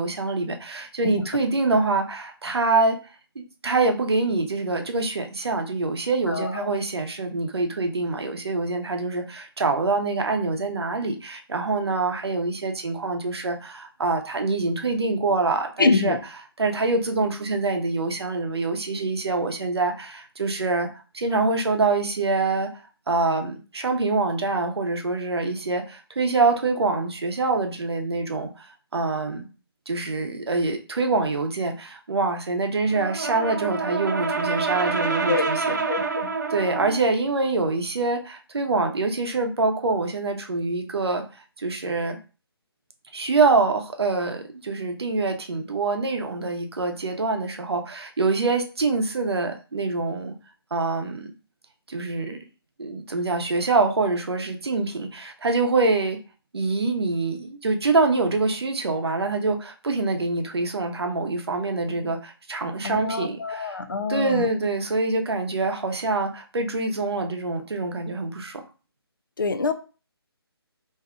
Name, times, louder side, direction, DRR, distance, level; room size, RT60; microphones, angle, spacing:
voice 1, 0.0-3.0 3.4-16.2 16.6-20.9 21.1-22.7 23.1-29.5 29.9-35.7 36.5-41.2 41.6-42.2 43.1-50.3 50.7-51.3 51.9-52.4 52.8-56.2 56.5-63.8 64.1-68.7, right 3 dB, 75° right, 4 dB, 0.7 m, -25 dB
voice 2, 6.3-6.7 15.8-16.2 34.9-35.5 35.9-36.3 62.8-64.5 69.4-69.7, left 4 dB, 55° left, 9 dB, 0.4 m, -26 dB
Brass instrument, 32.9-37.1, right 4 dB, 45° right, 0.4 m, -27 dB
2.7 x 2.2 x 3.6 m, 0.34 s
hypercardioid pair, 180°, 14 cm